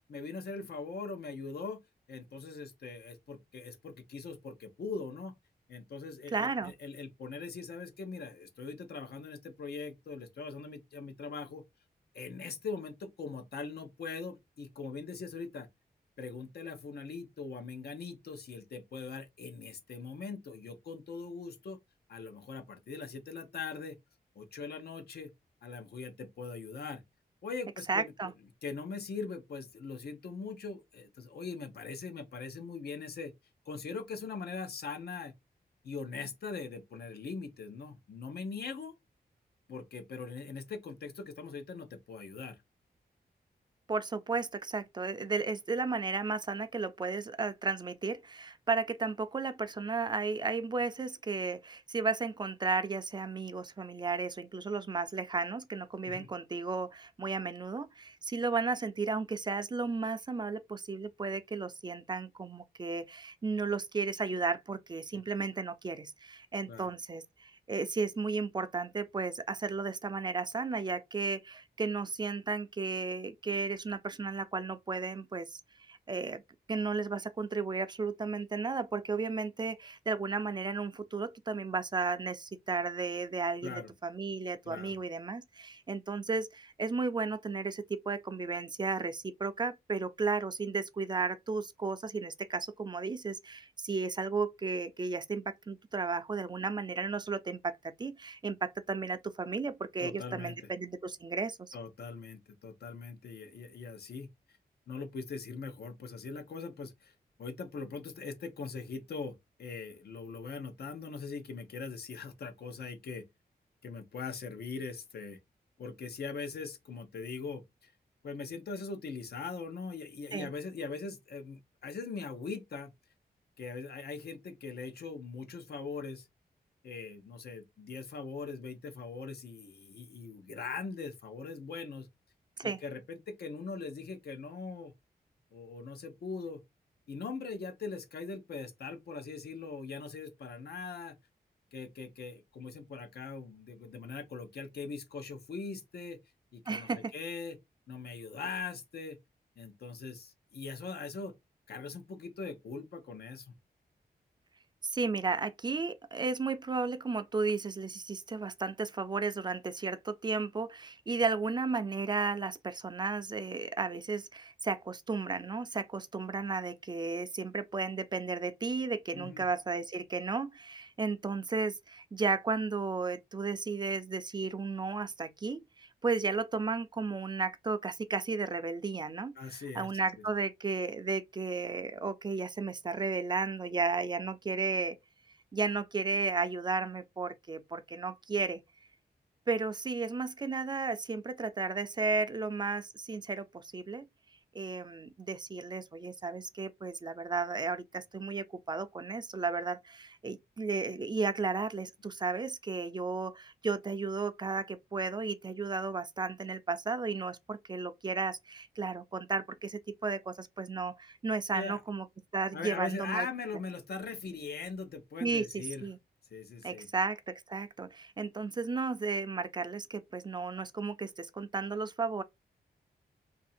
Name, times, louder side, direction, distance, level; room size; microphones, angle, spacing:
voice 1, 0.1-1.8 2.1-5.3 5.7-11.6 12.1-15.7 16.2-21.8 22.1-24.0 24.4-25.3 25.6-27.0 27.4-28.1 28.6-33.3 33.7-35.3 35.8-39.0 39.7-42.6 56.1-56.3 65.1-65.2 66.7-66.9 83.6-83.9 84.6-85.0 100.0-100.7 101.7-104.3 104.9-107.1 107.4-113.3 113.8-115.4 115.8-117.9 118.2-122.9 123.6-126.3 126.8-132.1 132.6-134.9 135.5-136.6 137.1-141.2 141.7-146.2 146.5-147.6 147.9-149.2 149.6-151.3 151.7-153.5 169.1-169.4 179.4-179.9 211.5-211.8 212.5-215.9 216.3-216.9, left 4 dB, 75° left, 0.8 m, -41 dB
voice 2, 6.3-6.7 27.9-28.3 43.9-75.6 75.9-76.4 76.7-97.7 98.0-101.7 120.3-120.5 132.6-132.8 146.7-147.1 154.8-185.0 185.5-188.6 189.5-194.1 194.5-212.1 212.3-213.3 215.2-216.0 216.6-222.2, right 4 dB, 25° right, 0.4 m, -34 dB
2.8 x 2.7 x 4.2 m
wide cardioid pair, 155°, 17 cm